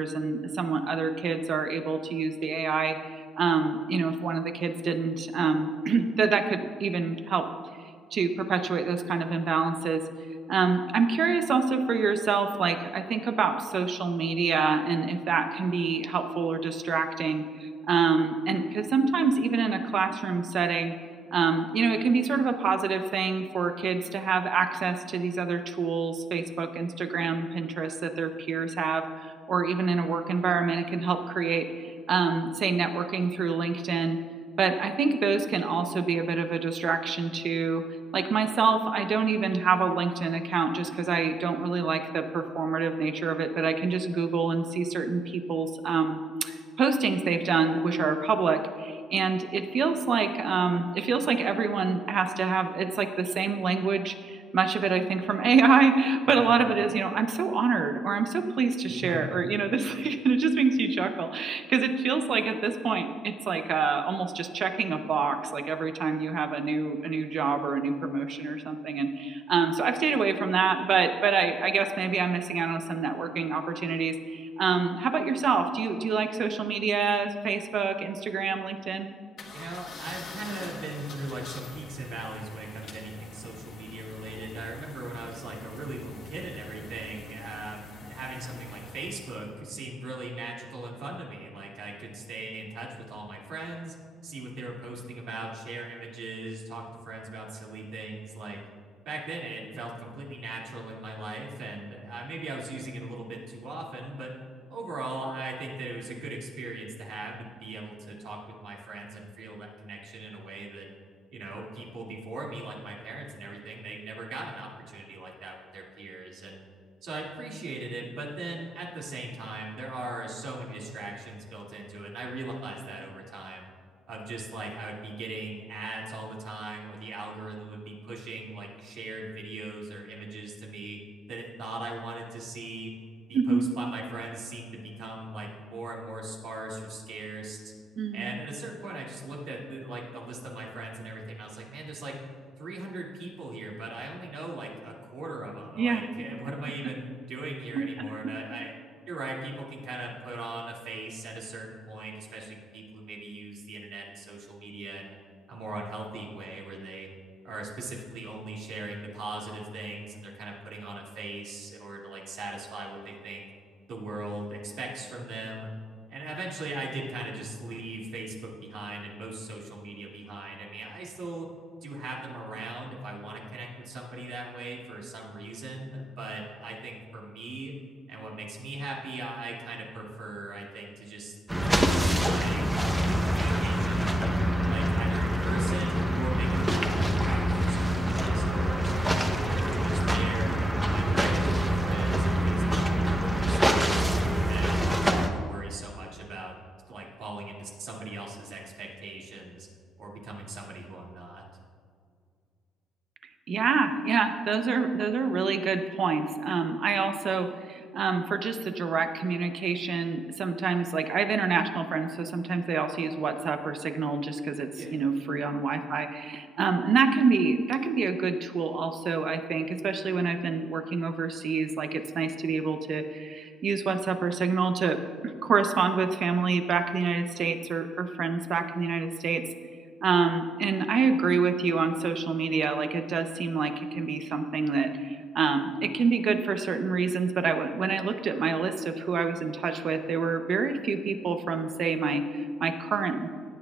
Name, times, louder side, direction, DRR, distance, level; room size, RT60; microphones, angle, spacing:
voice 1, 0.0-7.4 8.1-10.0 10.5-20.9 21.3-34.2 34.6-37.8 38.1-79.1 133.3-133.6 138.0-138.3 145.8-146.0 147.7-147.8 203.5-225.0 225.2-229.4 230.0-243.3, right 5 dB, 50° right, 8 dB, 0.8 m, -27 dB
voice 2, 58.9-59.3 79.5-94.0 94.2-98.6 99.1-104.4 104.7-110.9 111.3-116.6 117.0-123.7 124.1-131.0 131.3-132.9 133.3-137.6 138.1-142.2 142.6-148.7 149.1-155.2 155.5-157.1 157.4-163.4 163.9-165.7 166.1-171.5 171.8-177.7 178.1-181.3 181.6-184.2 184.7-190.5 190.9-194.0 194.5-196.6 196.9-199.7 200.0-201.4 214.8-215.0, right 2 dB, 70° right, -2 dB, 2.4 m, -39 dB
sound 1, 79.4-89.5, left 4 dB, 55° left, 1.6 m, -45 dB
sound 2, 181.5-195.3, equal, 10° right, 0.9 m, -26 dB
18.5 x 9.0 x 2.4 m, 2.1 s
cardioid pair, 145°, 0 cm